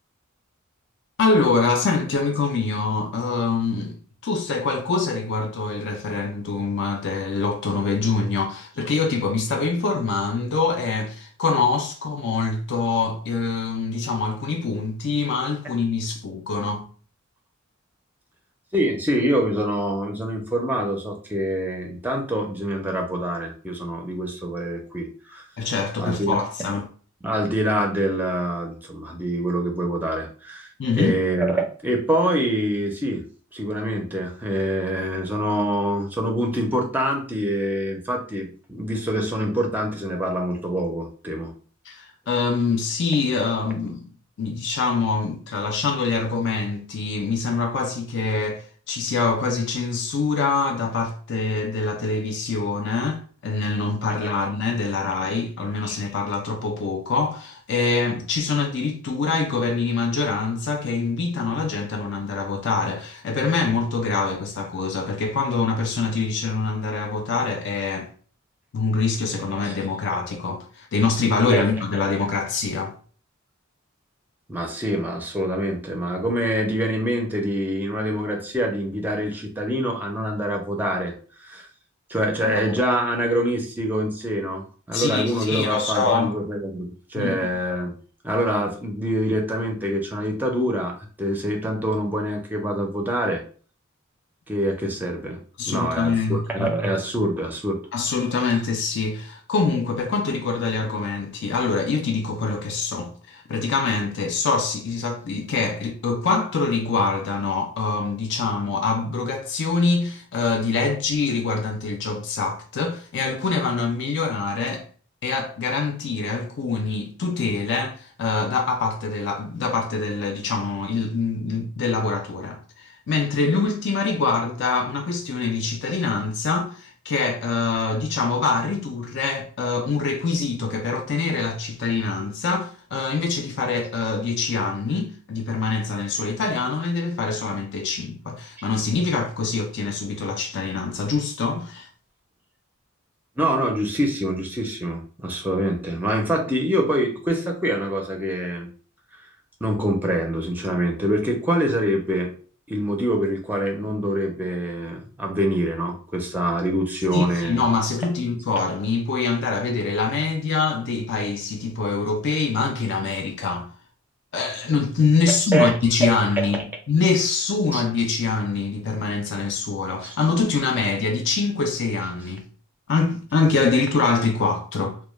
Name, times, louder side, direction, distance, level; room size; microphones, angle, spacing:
voice 1, 1.2-16.9 25.6-26.9 30.8-31.2 41.9-44.1 44.4-68.1 68.7-72.9 82.4-82.6 84.9-86.4 87.1-87.3 95.6-96.7 97.9-114.8 115.2-141.9 157.1-163.7 164.3-172.4 172.9-175.0, left 4 dB, 60° left, 0.4 m, -24 dB
voice 2, 18.7-25.4 26.0-26.4 27.2-30.7 31.0-33.2 33.5-41.5 54.2-54.3 55.8-56.0 69.6-69.7 71.5-71.6 74.5-81.1 81.4-81.7 82.1-87.9 88.2-93.4 94.5-95.4 95.7-97.8 143.4-148.7 149.6-152.3 152.7-157.6 165.5-165.7 167.7-167.8 170.0-170.2, equal, 10° right, 0.4 m, -25 dB
2.2 x 2.1 x 3.0 m
head